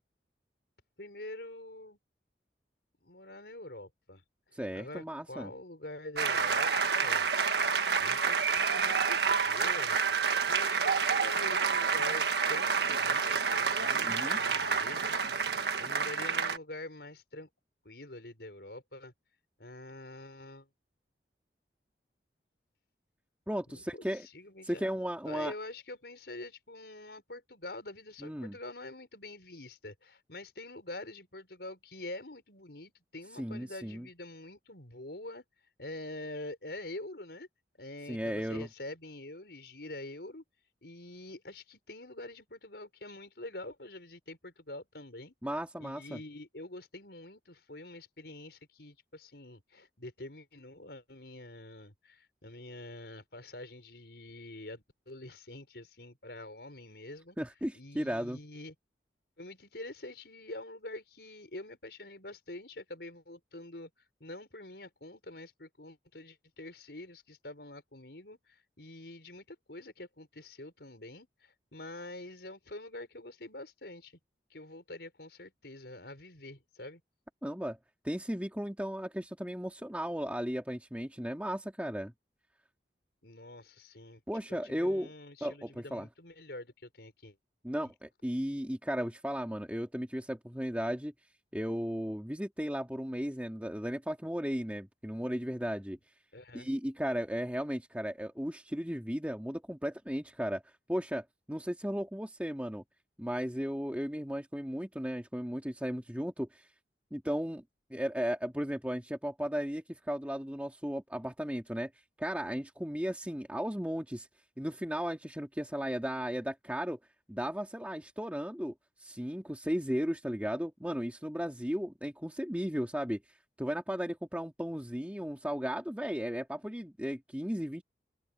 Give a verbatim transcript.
Primeiro, morar na Europa. Certo, Agora, massa. qual lugar da Europa? Eu não sei se tem muito brasileiro. Eu mandaria num lugar tranquilo, tranquilo, Uhum. tranquilo. Eu mandaria num lugar mais tranquilo ali da Europa. Ah, Pronto, não você quer, consigo você pensar. quer uma, Ah, uma... eu acho que eu pensaria, tipo, uma Portugal da vida, só que Hum, Portugal não é muito bem vista. Mas tem lugares de Portugal que é muito bonito, tem uma sim, qualidade de sim. vida muito boa. É, é euro, né? É, Sim, então é você euro. recebe em euro e gira euro. E acho que tem lugares de Portugal que é muito legal. Eu já visitei Portugal também. Massa, massa. E eu gostei muito. Foi uma experiência que, tipo assim, determinou a minha na minha passagem de adolescente assim para homem mesmo. Que irado. E foi muito interessante. E é um lugar que eu me apaixonei bastante. Acabei voltando não por minha conta, mas por conta de terceiros que estavam lá comigo e de muita coisa que aconteceu também. Mas é um- foi um lugar que eu gostei bastante, que eu voltaria com certeza a viver, sabe? Caramba. Tem esse vínculo, então, a questão também emocional ali, aparentemente, né? Massa, cara. Nossa, sim. Tipo, eu Poxa, tive eu. um Ah, estilo oh, de pode vida falar. muito melhor do que eu tenho aqui. Não, é, e, e, cara, eu vou te falar, mano, eu também tive essa oportunidade. Eu visitei lá por um mês, né? Não dá não dá nem pra falar que morei, né? Porque não morei de verdade. Aham. E, e, cara, é realmente, cara, é- o estilo de vida muda completamente, cara. Poxa, não sei se rolou com você, mano, mas eu, eu e minha irmã, a gente come muito, né? A gente come muito, a gente sai muito junto. Então, é- é- é, por exemplo, a gente ia pra uma padaria que ficava do lado do nosso ap- apartamento, né? Cara, a gente comia assim, aos montes. E no final, a gente achando que, sei lá, ia dar, ia dar caro, dava, sei lá, estourando cinco, seis euros, tá ligado? Mano, isso no Brasil é inconcebível, sabe? Tu vai na padaria comprar um pãozinho, um salgado, velho, é, é papo de é, quinze, vinte.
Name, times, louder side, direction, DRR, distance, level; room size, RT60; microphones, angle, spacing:
voice 1, 1.0-2.0 3.0-4.2 4.5-6.7 7.0-7.3 8.0-10.0 10.5-15.0 15.8-17.5 17.8-19.1 19.6-20.7 23.7-35.4 35.8-37.5 37.8-40.4 40.8-45.3 45.8-57.4 57.8-58.7 59.4-63.9 64.2-74.2 74.5-77.0 83.2-84.2 84.5-87.4 96.3-96.7, left 2 dB, 70° left, 4.7 m, -46 dB
voice 2, 4.5-5.5 14.0-14.4 23.5-24.3 24.6-25.5 28.2-28.6 33.4-34.1 38.1-38.7 45.4-46.2 57.4-58.4 77.4-77.8 78.0-82.1 84.3-85.1 85.4-86.1 87.6-91.1 91.5-96.0 96.5-100.6 100.9-102.8 103.2-106.6 107.1-107.6 107.9-111.9 112.2-114.3 114.6-117.0 117.3-118.7 119.0-123.2 123.6-127.8, equal, 10° right, 2.1 m, -35 dB
sound 1, 6.2-16.6, right 5 dB, 75° right, 1.6 m, -29 dB
open air
head